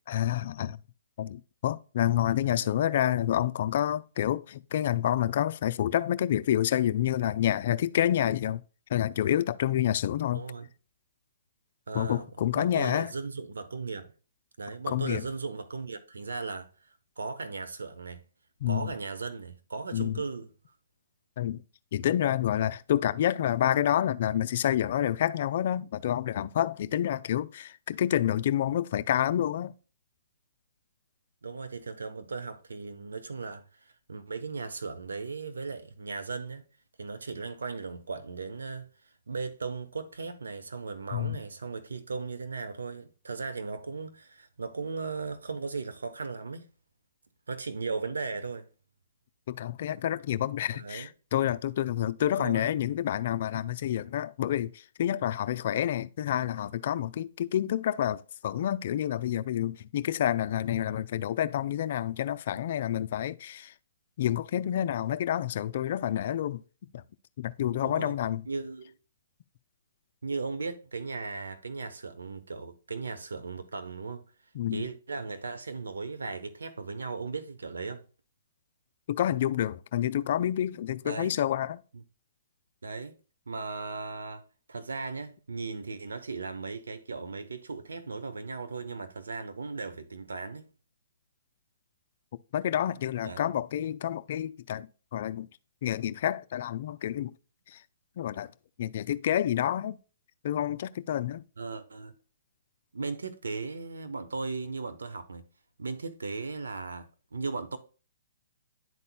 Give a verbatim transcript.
À, à. Ủa, là ngoài cái nhà xưởng ra rồi ông còn có kiểu cái ngành của ông mà có phải phụ trách mấy cái việc ví dụ xây dựng như là nhà hay là thiết kế nhà gì không? Hay là chủ yếu tập trung vô nhà xưởng thôi? Có. Ủa, cũng, Ờ, cũng có bọn nhà tôi là á, dân dụng và công nghiệp. Đấy, bọn công tôi là nghiệp. dân dụng và công nghiệp, thành ra là có cả nhà xưởng này, Ừ. có cả nhà dân này, có cả Ừ. chung cư. Ừ. Vậy tính ra gọi là tôi cảm giác là ba cái đó là, là mình sẽ xây dựng nó đều khác nhau hết đó mà tôi không được học hết. Vậy tính ra kiểu cái, cái trình độ chuyên môn nó phải cao lắm luôn á. Đúng rồi, thì thường thường bọn tôi học thì nói chung là mấy cái nhà xưởng đấy với lại nhà dân ấy, thì nó chỉ loanh quanh luẩn quẩn đến ờ, bê tông cốt thép này, xong rồi Ừ. móng này, xong rồi thi công như thế nào thôi. Thật ra thì nó cũng nó cũng ờ, không có gì là khó khăn lắm ấy. Nó chỉ nhiều vấn đề thôi. Tôi cảm thấy có rất nhiều vấn đề. Đấy. tôi là tôi tôi thực sự tôi rất là nể những cái bạn nào mà làm bên xây dựng á, bởi vì thứ nhất là họ phải khỏe nè, thứ hai là họ phải có một cái cái kiến thức rất là vững á, kiểu như là bây giờ ví dụ như cái sàn này là này là mình phải đổ bê tông như thế nào cho nó phẳng, hay là mình phải dừng cốt thép như thế nào, mấy cái đó thật sự tôi rất là nể luôn, mặc dù tôi không Đúng ở rồi. trong ngành. Như như ông biết cái nhà cái nhà xưởng kiểu cái nhà xưởng một tầng đúng không? Ừ. Ý là người ta sẽ nối vài cái thép vào với nhau, ông biết cái kiểu đấy không? Tôi có hình dung được, hình như tôi có biết biết tôi có thấy Đấy. sơ qua á. Đấy, mà thật ra nhé, nhìn thì nó chỉ là mấy cái kiểu mấy cái trụ thép nối vào với nhau thôi, nhưng mà thật ra nó cũng đều phải tính toán đấy. Mấy cái đó hình như là có Đấy. một cái có một cái người ta gọi là nghề nghiệp khác người ta làm đúng không, kiểu như nó gọi là nhà, nhà thiết kế gì đó ấy. Tôi không chắc cái tên đó. Ờ, ờ, bên thiết kế bọn tôi như bọn tôi học này, bên thiết kế là như bọn tôi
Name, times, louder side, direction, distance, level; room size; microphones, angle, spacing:
voice 1, 0.1-0.8 1.2-8.6 8.9-10.4 11.9-13.1 14.9-15.2 18.6-18.9 19.9-20.2 21.4-21.6 21.9-29.7 41.1-41.4 49.5-63.7 64.2-66.6 66.9-67.0 67.4-68.4 74.5-74.8 79.1-81.8 92.5-94.9 95.1-95.5 95.8-97.3 97.7-97.8 98.2-98.5 98.8-100.0 100.4-101.4, left 11 dB, 55° left, 0.5 m, -28 dB
voice 2, 2.4-2.8 10.3-10.7 11.9-14.1 14.6-18.2 18.7-20.5 31.4-36.6 37.0-46.7 47.5-48.6 50.7-51.1 52.2-52.7 60.7-61.0 67.8-68.1 68.4-68.9 70.2-74.2 74.7-78.0 81.0-81.4 81.9-82.0 82.8-83.1 83.5-90.7 93.2-93.5 101.6-102.1 102.9-105.4 105.8-107.8, right 4 dB, 90° right, 0.9 m, -37 dB
10.5 x 4.1 x 2.3 m
hypercardioid pair, 140°, 0 cm